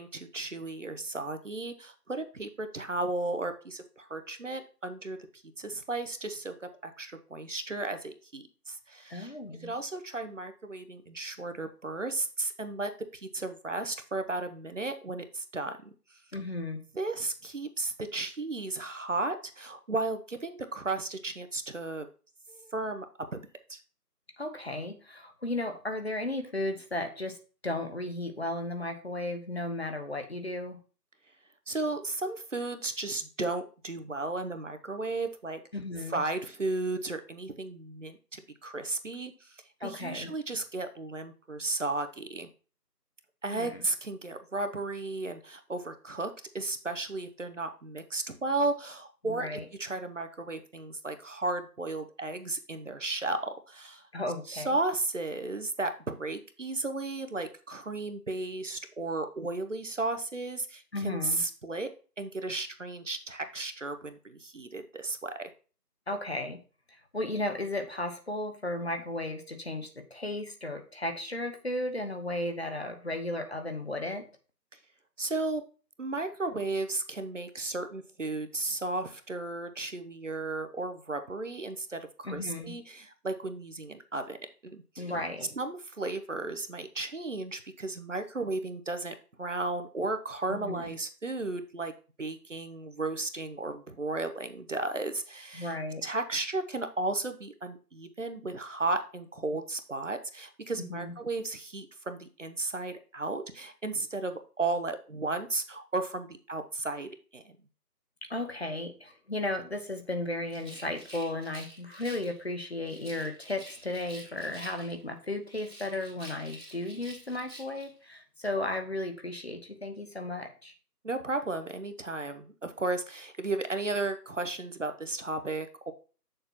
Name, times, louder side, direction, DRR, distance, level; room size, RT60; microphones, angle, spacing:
voice 1, 0.0-5.2 5.6-9.3 9.6-16.2 16.9-22.1 22.5-23.4 23.7-23.8 31.7-35.6 36.1-42.5 43.4-54.1 54.5-61.9 62.2-65.5 75.2-75.6 76.0-84.4 84.6-85.1 85.6-91.9 92.2-107.6 121.0-125.9, right 2 dB, 50° right, 8 dB, 0.8 m, -34 dB
voice 2, 9.1-9.8 16.3-16.8 24.4-27.4 27.6-30.8 35.7-36.2 39.8-40.3 43.5-43.9 49.2-49.7 54.1-54.7 60.9-61.4 66.1-66.6 67.1-74.3 82.2-82.8 85.0-85.5 90.5-90.9 95.5-96.0 100.8-101.1 108.3-120.7, left 1 dB, 40° left, 6 dB, 1.0 m, -35 dB
Rattle, 110.5-112.4 112.8-115.1 115.5-117.9, right 1 dB, 5° left, 1.6 m, -48 dB
7.7 x 6.6 x 2.9 m, 0.36 s
figure-of-eight pair, 165°, 49 cm